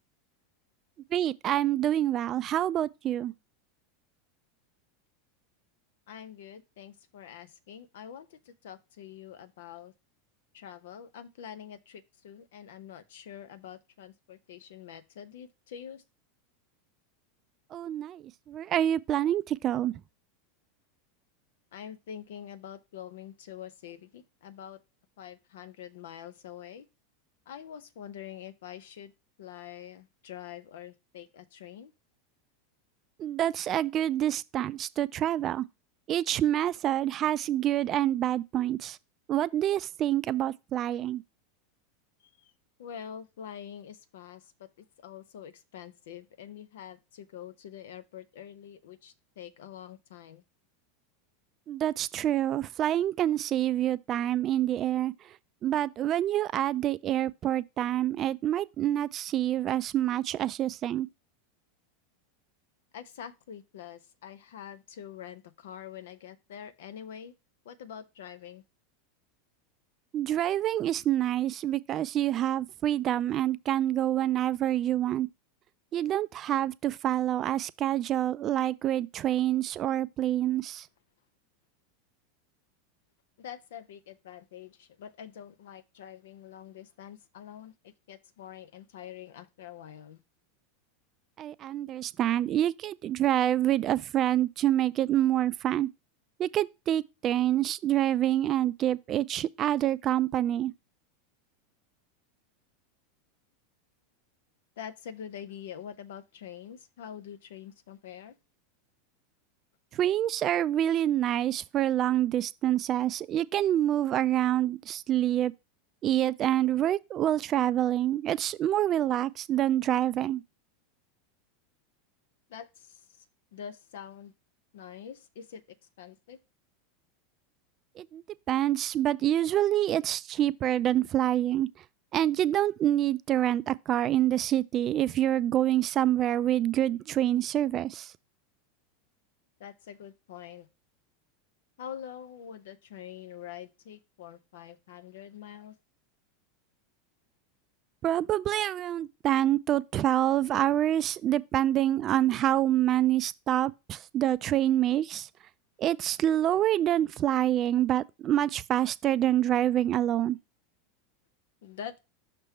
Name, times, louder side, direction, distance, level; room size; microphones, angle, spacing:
voice 1, 1.1-3.3 17.7-19.9 33.2-35.6 36.1-39.0 39.3-41.2 51.7-55.1 55.6-61.1 70.1-75.3 75.9-80.8 91.4-95.9 96.4-100.7 109.9-115.5 116.0-120.4 128.0-128.2 128.5-131.7 132.1-138.1 148.0-155.3 155.8-160.4, right 12 dB, 40° right, 0.3 m, -27 dB
voice 2, 6.1-9.9 10.5-16.0 21.7-24.8 25.2-26.9 27.5-29.1 29.4-31.9 42.4-42.5 42.8-50.4 62.9-67.3 67.6-68.6 83.4-90.2 104.8-108.4 122.5-123.2 123.5-124.3 124.7-125.6 126.0-126.4 139.6-140.7 141.8-145.8 161.6-162.0, left 9 dB, 70° left, 0.7 m, -45 dB
5.9 x 3.3 x 5.6 m
hypercardioid pair, 95°, 0 cm